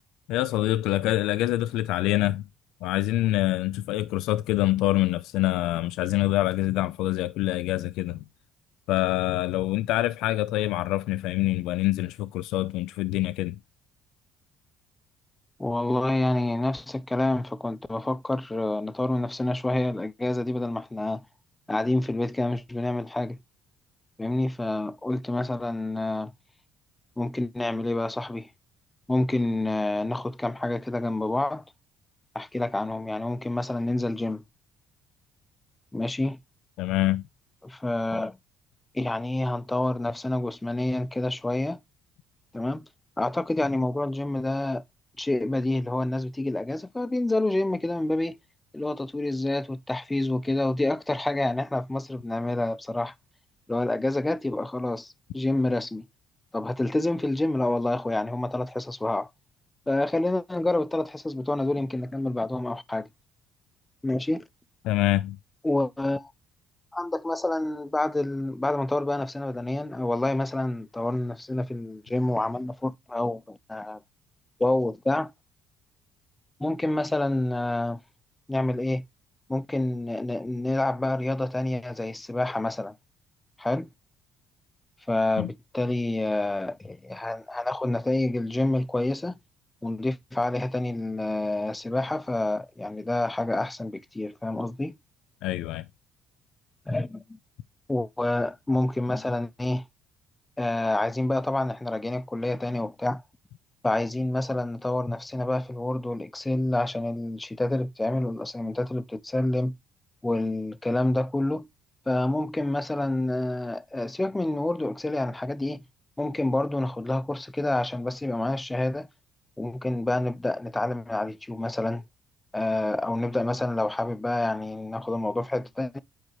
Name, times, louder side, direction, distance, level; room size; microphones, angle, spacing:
voice 1, 0.3-2.4 2.8-8.2 8.9-13.6 36.8-37.2 64.8-65.4 85.4-85.5 95.4-95.8, left 15 dB, 80° left, 0.3 m, -25 dB
voice 2, 15.6-21.2 21.7-23.4 24.2-26.3 27.2-28.5 29.1-31.6 32.3-34.4 35.9-36.4 37.6-38.4 38.9-41.8 42.5-42.9 43.2-44.8 45.2-48.4 48.7-53.1 53.7-56.1 56.5-59.3 59.9-63.1 64.0-64.4 65.6-66.3 66.9-74.0 74.6-75.3 76.6-78.0 78.5-79.0 79.5-82.9 83.6-83.9 85.1-89.4 89.8-95.0 96.9-97.4 97.9-99.8 100.6-103.2 103.8-109.7 110.2-111.7 112.1-115.8 116.2-119.1 119.6-122.0 122.5-126.0, left 2 dB, 15° left, 0.7 m, -28 dB
9.0 x 4.7 x 3.0 m
supercardioid pair, 75°, 0 cm